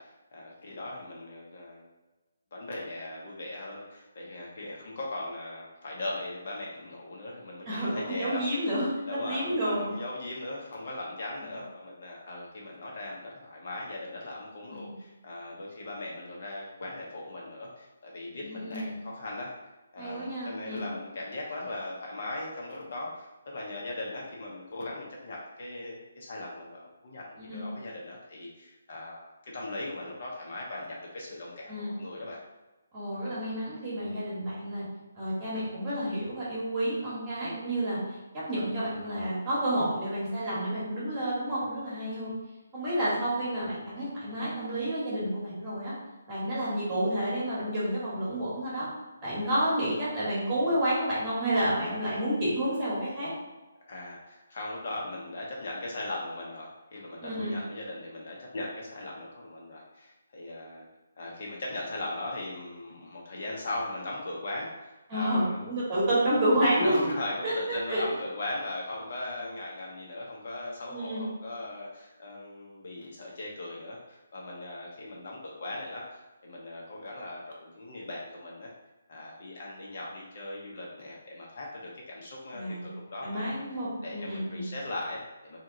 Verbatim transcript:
À, khi đó là mình, ờ, ờ, vẫn về nhà vui vẻ hơn, tại vì, à, khi không có còn, à, phải đợi ba mẹ mình ngủ nữa thì mình mới Ờ, về không có nhà giấu đâu. giếm nữa, Đúng mất rồi, tiếng hông luôn. không giấu giếm nữa, không có lẩn tránh nữa, mà mình, à, ừ, khi mình nói ra mình rất là thoải mái, gia đình rất là ấm cúng luôn. Ừm. À, đôi khi ba mẹ mình còn ra quán để phụ mình nữa, tại vì biết mình Ừm. đang khó khăn á, Hay quá ờm, cho nha, nên ừm. là mình cảm giác rất là thoải mái trong cái lúc đó. Tức là nhờ gia đình á, khi mà mình cố gắng mình chấp nhận cái cái sai lầm mình và mình thú nhận Ừm, điều ừm. đó với gia đình á, thì, à, cái tâm lý của mình lúc đó thoải mái và nhận được cái sự đồng cảm của Ừm. mọi người đó bạn. Ồ, rất là may mắn khi mà gia đình bạn là, ờ, cha mẹ cũng rất là hiểu và yêu quý con cái, cũng như là chấp nhận cho bạn là có cơ hội để bạn sai lầm để bạn đứng lên, đúng hông? Rất là hay luôn. Hông biết là sau khi mà bạn cảm thấy thoải mái tâm lý với gia đình của bạn rồi á, bạn đã làm gì cụ thể để mà bạn dừng cái vòng luẩn quẩn ở đó? Bạn có nghĩ cách để bạn cứu cái quán của bạn hông? Hay là bạn lại muốn chuyển hướng sang một cái khác? À, không, lúc đó mình đã chấp nhận cái sai lầm của mình rồi, khi mà mình đã Ừm, thú ừm. nhận với gia đình thì mình đã chấp nhận cái sai lầm đó của mình rồi. Thì, à, à, khi mà chấp nhận sai lầm đó thì, ừm, một thời gian sau thì mình đóng cửa quán, à Ờ, cũng tự tin đóng cửa quán, đúng hông? Đúng rồi, cũng tự tin và đóng cửa quán rồi, không có ngại ngần gì nữa, không có xấu Ừm, hổ, ừm. không có, ờm, bị sợ chê cười nữa. Và mình, à, khi mình đóng cửa quán lại đó, thì mình, à, cố gắng là rủ những người bạn của mình á, à, đi ăn, đi nhậu, đi chơi du lịch nè, để mà thoát ra được cái cảm xúc, a, tiêu À, cực lúc đó thoải và mái, đúng hông? để Ừm, cho ừm, mình ừm. reset lại á, để mình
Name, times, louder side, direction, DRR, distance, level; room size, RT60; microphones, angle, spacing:
voice 1, 0.0-1.8 2.5-8.4 9.1-19.5 19.9-29.3 29.5-32.4 53.9-60.8 61.2-65.6 66.8-78.7 79.1-83.6 84.0-85.6, left 2 dB, 40° left, -3 dB, 1.0 m, -39 dB
voice 2, 7.7-9.9 14.7-14.9 18.4-19.0 20.0-20.8 27.4-27.7 31.7-31.9 32.9-34.9 35.1-42.3 42.7-45.9 46.3-48.9 49.2-53.3 57.2-57.6 65.1-67.1 67.4-68.0 70.9-71.3 82.5-82.9 83.2-84.7, right 1 dB, 15° right, -8 dB, 1.3 m, -30 dB
3.6 x 3.0 x 3.8 m, 1.1 s
hypercardioid pair, 175°, 0 cm